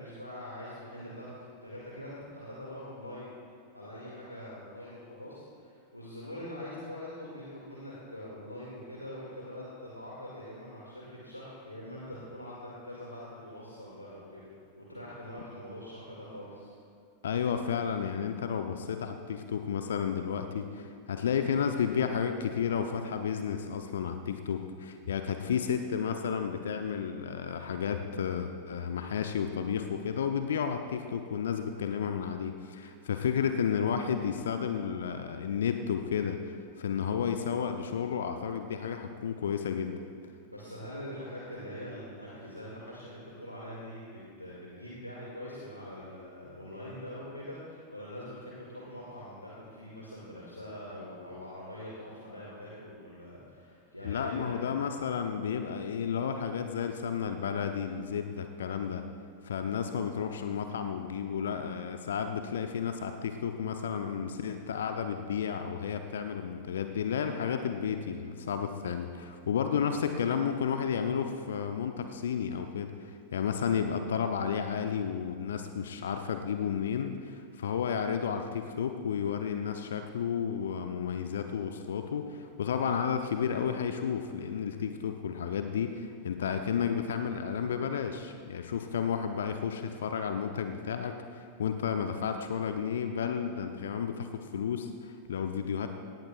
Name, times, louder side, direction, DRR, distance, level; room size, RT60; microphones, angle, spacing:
voice 1, 0.0-14.4 14.8-16.7 40.5-54.7, left 1 dB, 85° left, -6 dB, 2.3 m, -43 dB
voice 2, 17.2-39.9 54.0-59.0 59.4-95.9, left 7 dB, 65° left, 7 dB, 0.7 m, -32 dB
18.0 x 17.5 x 2.5 m, 2.2 s
figure-of-eight pair, 90°, 0 cm